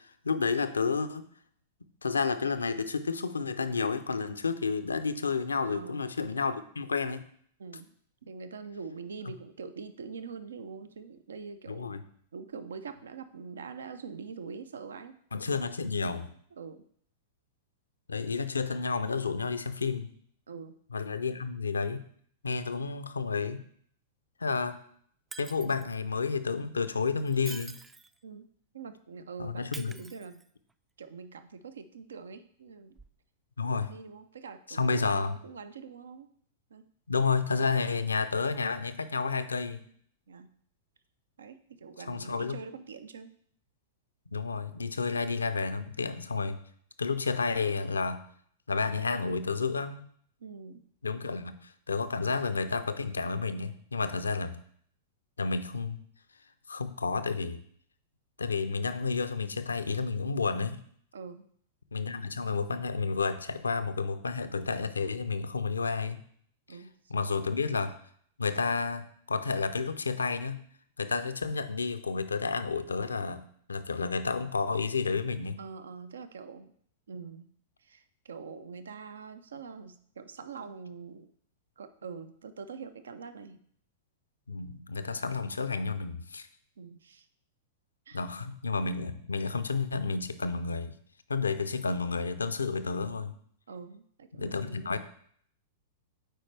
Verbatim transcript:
Lúc đấy là tớ thật ra là cái lần này tớ chưa tiếp xúc với người ta nhiều ấy, còn lần trước thì đã đi chơi với nhau rồi, cũng nói chuyện với nhau cũng quen ấy. Ừ. Thì người ta rủ mình đi mình cũng kiểu đi tự nhiên hơn chứ đúng không? Chứ đây kiểu Đúng rồi, đúng kiểu mới gặp đã gặp đã đã rủ đi rồi ấy, sợ vãi. còn chưa nói chuyện nhiều. Ừ. Đấy, ý là chưa thân nhau mà đã rủ nhau đi xem phim Ừ. hoặc là đi ăn gì đấy, nghe tớ cũng không ấy. Thế là cái vụ bạn này mới thì tớ cũng từ chối, tớ không đi. Ừ. Nhưng mà ờ Ờ, nói bạn chung là, thì là kiểu mình gặp thì có thể tin tưởng ấy. Ừ. đúng rồi. Đi đúng không? Với cả Xong bây cũng giờ, cũng gần chứ đúng không? Ừ. đúng rồi, thật ra thì nhà tớ nhà bạn ấy cách nhau có hai cây. Dạ. Đấy thì kiểu gần Xong thì sau đi cái lúc, chơi nó có tiện chứ. đúng rồi, đi chơi lai đi lai về nó cũng tiện. Xong rồi cái lúc chia tay thì là là bạn ấy an ủi tớ dữ lắm. Ừ. Đúng kiểu là tớ có cảm giác là người ta có tình cảm với mình ấy, nhưng mà thật ra là là mình không không có. Tại vì tại vì mình đang người yêu cho mình chia tay, ý là mình cũng buồn đấy. Ừ. Mình đang ở trong cái mối quan hệ, mình vừa trải qua một cái mối quan hệ tồi tệ như thế thì mình cũng không muốn yêu ai ấy. Ừ. Mặc dù tôi biết là người ta có thể là cái lúc chia tay nhá, người ta sẽ chấp nhận đi của người tớ, đã an ủi tớ là là kiểu là người ta cũng có ý gì đấy với mình ấy. Ờ, ờ, tức là kiểu ừ, kiểu người ta rất là kiểu sẵn lòng. Có- ừ tớ tớ tớ hiểu cái cảm giác này. Ừ. Người ta sẵn lòng chữa lành cho mình Ừ. đó. Nhưng mà mình mình lại không chấp nhận, mình chỉ cần một người, lúc đấy tớ chỉ cần một người để tâm sự với tớ thôi, Ừ. Tại để tớ có thể nói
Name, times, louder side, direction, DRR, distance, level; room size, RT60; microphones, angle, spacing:
voice 1, 0.2-1.2 2.0-7.2 9.3-9.4 11.7-12.0 15.3-16.3 18.1-20.1 20.9-22.0 22.4-23.6 24.4-24.8 25.4-27.8 29.4-29.9 33.6-33.9 34.7-35.3 37.1-39.8 42.1-42.5 44.3-46.6 47.0-48.2 48.7-50.0 51.0-54.6 55.4-56.0 56.7-57.6 58.4-60.8 61.9-66.2 67.1-67.9 68.4-70.6 71.0-73.4 73.7-75.6 84.5-86.5 88.1-90.9 91.3-93.3 94.3-95.0, left 4 dB, 90° left, 11 dB, 0.5 m, -31 dB
voice 2, 5.6-6.0 7.6-7.9 8.2-12.0 12.3-15.2 16.5-16.8 20.5-20.8 28.2-28.5 28.7-30.4 31.0-33.0 33.9-36.3 36.7-36.8 40.3-40.5 41.4-43.3 50.4-50.8 61.1-61.5 66.7-67.4 75.6-76.7 77.1-77.5 77.8-81.3 81.8-83.6 86.8-87.3 88.1-88.3 93.7-95.0, right 5 dB, 80° right, 12 dB, 0.5 m, -44 dB
Shatter, 25.3-26.0 27.2-28.2 29.7-30.7 33.0-33.1, right 3 dB, 10° right, 0.3 m, -46 dB
9.0 x 4.4 x 3.2 m, 0.62 s
hypercardioid pair, 105°, 0 cm